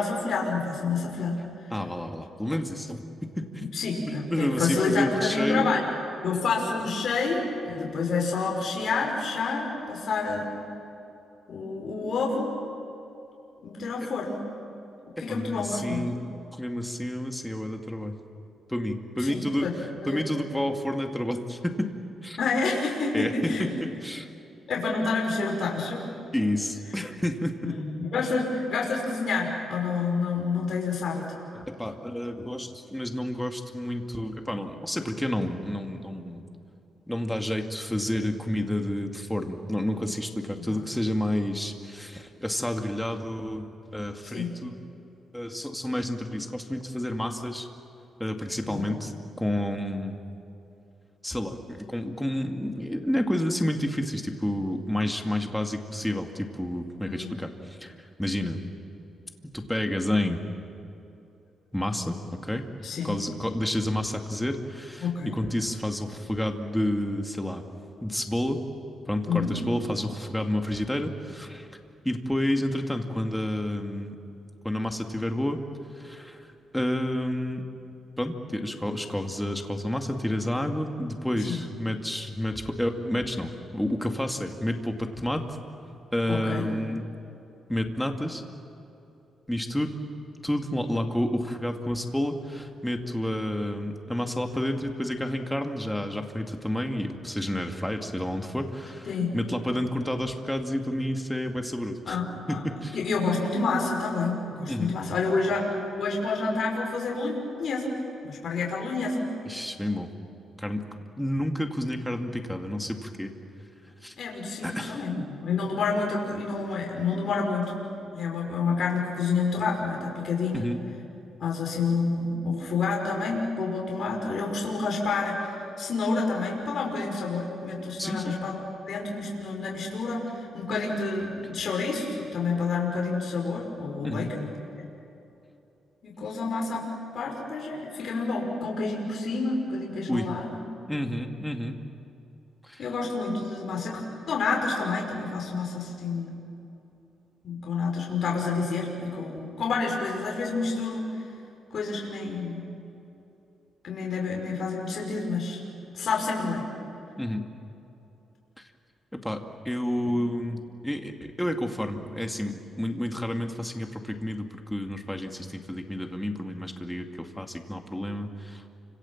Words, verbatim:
folhada, não faço massa folhada. Ah, vá lá, vá lá. Pelo menos isso. Sim, facilitar um bocadinho o trabalho. Eu faço um recheio, depois é só rechear, fechar, passar a, o, o ovo e meter ao forno. Fica é, muito bom. Assim, mesmo assim, mesmo assim, eu ando a trabalho. Para mim. Para mim, tudo, para mim, tudo que vai ao forno é trabalho. Ah, é? É. É para não estar a mexer o tacho. Isso. Gostas, gostas de cozinhar? Ou não, não, não tens esse hábito? Epá, uh, gosto, mas não gosto muito. Epá, não, não sei porque não, não, não, não me dá jeito fazer comida de, de forno. Não, não consigo explicar. Tudo que seja mais assado, grelhado, uh, frito, uh, sou, sou mais dentro disso. Gosto muito de fazer massas, uh, principalmente com. Sei lá, com, com, não é coisas assim muito difíceis, tipo, o mais, mais básico possível, tipo, como é que eu ia explicar? Imagina, tu pegas em massa, ok? Sim. Deixas a massa a cozer, okay. E quando isso fazes um refogado de, sei lá, de cebola, pronto, uhum. Cortas a cebola, fazes um refogado numa frigideira e depois, entretanto, quando a, quando a massa estiver boa, hum, pronto, escoves a, escoves a massa, tiras a água, depois metes, metes, metes não, o, o que eu faço é, meto polpa de tomate, okay. um, meto natas, misturo tudo, lá, lá com o refogado com a cebola, meto a, a massa lá para dentro e depois agarro em carne, já, já feita também, e, seja no air fryer, seja lá onde for, sim. Meto lá para dentro cortado aos bocados e para mim isso é bem saboroso. Ah, eu, eu gosto muito de massa também. Gosto muito de massa. Olha, hoje, hoje para o jantar vou fazer bolonhesa, uma esparguete à bolonhesa. Ixi, bem bom. Carne, nunca cozinhei carne picada, não sei porquê. É muito simples também. Não demora muito, não, é, não demora muito. É uma, é uma carne que cozinha muito rápido, está picadinho. Uhum. Faz assim um, um refogado também, polpa de tomate. Eu costumo raspar cenoura também, para dar um bocadinho de sabor. Meto a cenoura raspada dentro, na mistura. Um bocadinho de, de chouriço, também para dar um bocadinho de sabor. O bacon. E com a massa à parte, depois é, fica mesmo bom. Com o queijinho por cima, um bocadinho de queijo ralado. Uhum, uhum. Eu gosto muito de massa. Com natas também, também faço massa assim. Com natas, como estavas a dizer. Com, com várias coisas. Às vezes misturo coisas que nem. que nem, deve, nem fazem muito sentido, mas sabe sempre bem. Uhum. Epá, eu, eu, eu é conforme, é assim, muito, muito raramente faço a minha própria comida porque os meus pais insistem em fazer comida para mim, por muito mais que eu diga que eu faço e que não há problema,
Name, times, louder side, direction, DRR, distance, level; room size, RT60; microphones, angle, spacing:
voice 1, 0.0-1.7 3.6-5.8 6.2-10.5 11.5-12.5 13.6-14.4 15.2-16.1 19.2-20.2 22.4-23.7 24.7-26.0 27.6-31.3 40.6-40.8 44.2-44.6 48.6-48.9 57.0-57.3 62.8-63.2 65.0-65.3 69.3-69.6 81.5-81.6 86.3-86.7 99.1-99.4 102.1-102.6 102.9-107.9 108.2-109.3 114.2-117.8 118.1-120.7 121.4-128.6 128.9-134.5 136.0-136.9 137.1-140.6 142.8-146.4 147.4-151.2 151.7-152.7 153.8-155.6 155.9-156.7 160.0-160.1, left 4 dB, 60° left, -1 dB, 5.8 m, -29 dB
voice 2, 1.7-3.7 4.1-5.7 14.0-14.1 15.2-16.2 16.5-18.2 18.7-19.7 20.0-21.9 22.2-22.4 23.1-24.3 26.3-27.8 31.5-36.4 37.1-44.8 45.3-47.7 48.2-49.1 49.4-50.2 51.2-57.9 58.2-58.6 59.4-60.4 61.7-62.6 63.0-65.1 65.3-67.6 68.0-68.6 69.1-71.8 72.0-74.2 74.6-75.6 76.0-77.7 78.2-85.4 86.1-87.0 87.7-88.4 89.5-89.9 90.4-99.1 99.3-102.2 102.5-103.0 104.7-104.9 109.5-110.1 110.6-110.8 111.2-113.3 114.0-114.1 114.6-115.0 120.5-120.8 128.0-128.4 134.0-134.3 140.1-140.3 140.9-141.7 142.6-142.8 157.2-157.5 159.1-168.7, left 1 dB, 5° left, 4 dB, 2.4 m, -30 dB
30.0 x 26.5 x 7.4 m, 2.9 s
cardioid pair, 110°, 0 cm